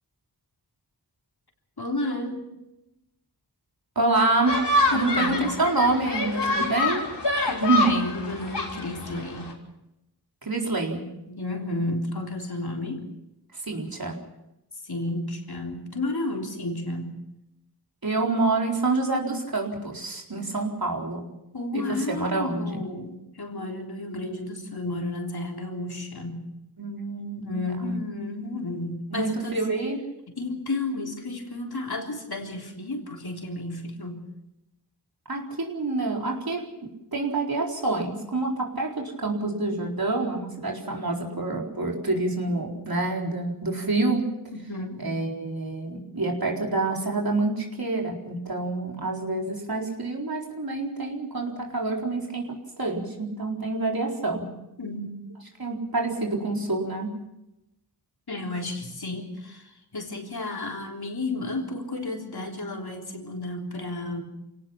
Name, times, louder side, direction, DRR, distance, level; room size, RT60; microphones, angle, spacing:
voice 1, 1.8-2.5 4.9-5.5 6.6-6.8 7.5-9.6 11.3-13.1 14.8-17.2 21.5-26.5 27.4-29.7 30.3-34.3 40.9-41.4 44.5-45.0 54.8-55.3 58.3-64.2, left 2 dB, 65° left, 1 dB, 3.7 m, -32 dB
voice 2, 4.0-4.6 4.9-7.0 7.6-7.9 10.5-11.1 13.6-14.2 18.0-21.3 21.7-21.8 22.1-22.8 26.8-28.0 29.1-30.0 35.3-36.7 37.1-44.3 45.0-54.6 55.6-57.2, right 3 dB, 60° right, 0 dB, 4.3 m, -27 dB
sound 1, 4.5-9.5, left 2 dB, 90° left, 3.5 m, -26 dB
27.5 x 18.0 x 5.9 m, 0.90 s
wide cardioid pair, 65°, 40 cm